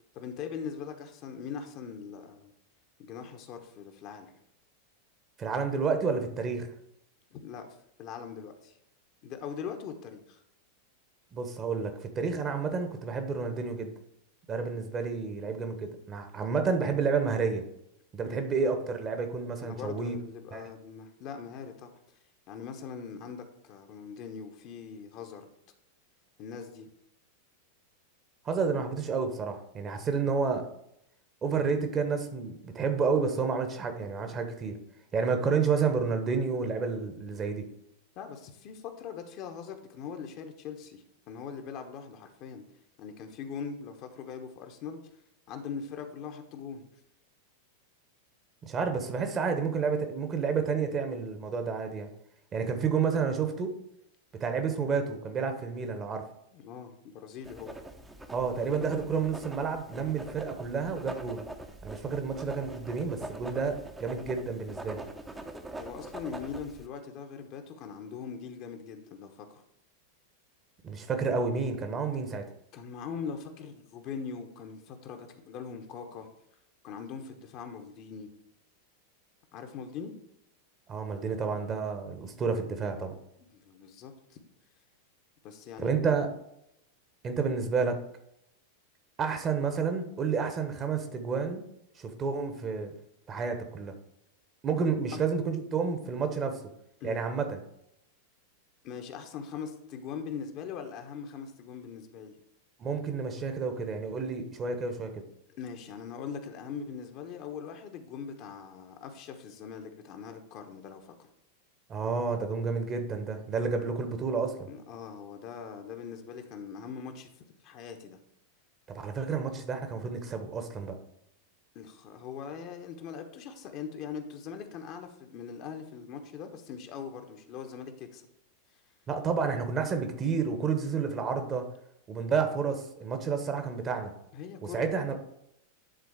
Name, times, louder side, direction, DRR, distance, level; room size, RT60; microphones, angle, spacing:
voice 1, 0.1-2.5 3.0-4.4 7.3-7.7 8.0-8.8 9.2-10.4 18.2-18.5 19.6-21.9 22.5-25.5 26.4-26.9 38.2-42.6 43.0-45.0 45.5-46.9 56.5-57.7 65.8-69.6 72.7-76.3 76.8-78.3 79.5-80.1 83.5-84.4 85.4-85.9 97.0-97.3 98.8-102.3 105.5-111.3 114.7-117.3 117.6-118.2 121.7-128.2 134.3-134.9, left 6 dB, 40° left, 5 dB, 1.0 m, -41 dB
voice 2, 5.4-6.7 11.3-13.9 14.5-17.6 18.1-20.2 20.5-20.6 28.4-30.6 31.4-34.8 35.1-37.7 48.6-52.1 52.5-53.7 54.4-56.2 58.3-61.4 61.8-65.0 70.8-72.4 80.9-83.2 85.8-86.3 87.2-88.0 89.2-91.7 92.0-92.9 93.3-93.9 94.6-96.6 97.0-97.6 102.8-105.2 111.9-114.7 118.9-120.9 129.1-131.6 132.1-134.1 134.7-135.1, right 5 dB, 25° right, 6 dB, 1.1 m, -30 dB
Writing, 57.4-66.9, right 2 dB, 10° right, 0.8 m, -43 dB
10.0 x 3.9 x 4.7 m, 0.78 s
figure-of-eight pair, 90°, 0 cm